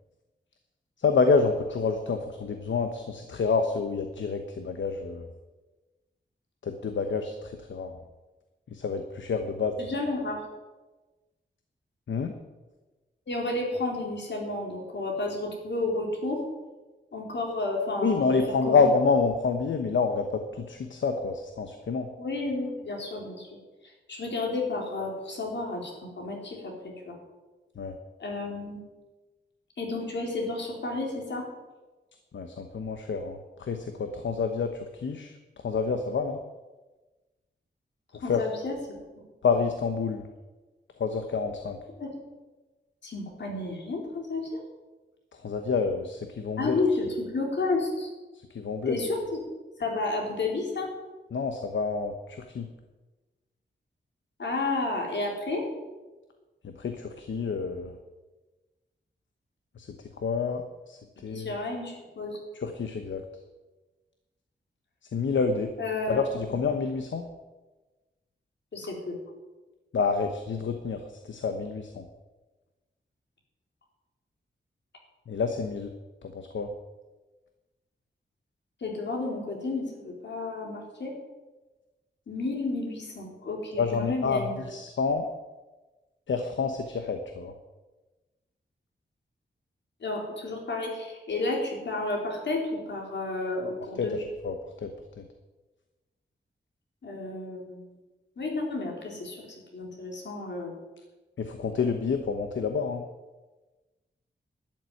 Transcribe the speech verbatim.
Ça, bagage, on peut toujours rajouter en fonction des besoins. De toute façon, c'est très rare ceux où il y a direct les bagages. euh, Peut-être deux bagages, c'est très très rare. Et ça va être plus cher de base. C'est jamais rare. Hmm. Et on va les prendre initialement, donc on va pas se retrouver au retour encore. euh, Enfin, Oui, mais on les prendra au encore. moment où on prend le billet, mais là, on regarde pas tout de suite ça, quoi. Ça sera un supplément. Oui, oui, bien sûr, bien sûr. Je regardais par, euh, pour savoir à titre informatif après, tu vois. Ouais, Euh, et donc, tu vas essayer de voir sur Paris, c'est ça? ouais, c'est un peu moins cher, hein. Après, c'est quoi? Transavia, Turkish. Transavia, ça va, non? Pour faire Transavia, c'est Paris-Istanbul, trois heures quarante-cinq. c'est une compagnie aérienne, Transavia? Transavia, euh, c'est qui vont au Ah bled. oui, le truc low cost. C'est qui vont au T'es bled. sûr que ça va à Abu Dhabi, ça? Non, ça va en Turquie. Ah, et après? Et après, Turquie, euh, c'était quoi? C'était Étirail, je suppose. Turkish, exact. C'est mille A E D. Tout à l'heure, je te dis Euh, combien? mille huit cents? je sais plus. Bah arrête, je dis de retenir. C'était ça, mille huit cents. Et là, c'est mille. T'en penses quoi? J'essaie de voir de mon côté, mais ça ne peut pas marcher. mille, mille huit cents. Ok, Là, j'en ai même un il y a à une. mille cent, Air France et Etihad, tu vois. Non, toujours pareil. Et là, tu parles par tête ou par euh, au Pour cours tête à de. chaque fois, pour tête, pour tête. Euh, Oui, non, non, mais après, c'est sûr que c'est plus intéressant. euh. Mais il faut compter le billet pour monter là-bas, hein.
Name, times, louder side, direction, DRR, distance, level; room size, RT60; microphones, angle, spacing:
voice 1, 1.0-5.3 6.6-7.9 8.7-9.7 12.1-12.3 18.0-22.1 27.8-27.9 32.3-35.4 35.6-36.4 38.1-38.4 39.4-40.3 41.0-41.8 45.3-46.8 48.5-49.0 51.3-52.7 56.6-58.0 59.8-59.9 60.2-61.5 62.6-63.2 65.1-65.7 66.1-67.3 69.9-72.1 75.3-75.9 76.2-76.7 83.8-85.3 86.3-87.5 93.6-93.7 94.0-94.9 95.2-95.3 101.4-103.0, left 5 dB, 85° left, 6 dB, 1.1 m, -28 dB
voice 2, 9.8-10.4 13.3-16.4 17.1-18.4 18.6-18.8 22.2-23.5 23.8-27.2 28.2-28.8 29.8-31.5 38.2-38.8 42.0-42.2 43.0-44.6 46.6-48.1 48.9-49.4 49.8-50.9 54.4-55.7 61.3-62.4 65.8-66.2 68.7-69.2 78.8-81.1 82.3-84.6 90.0-94.2 97.0-97.9 98.4-99.4 99.7-100.8, left 2 dB, 70° left, 0 dB, 4.0 m, -31 dB
12.5 x 7.6 x 9.9 m, 1.2 s
wide cardioid pair, 135°, 19 cm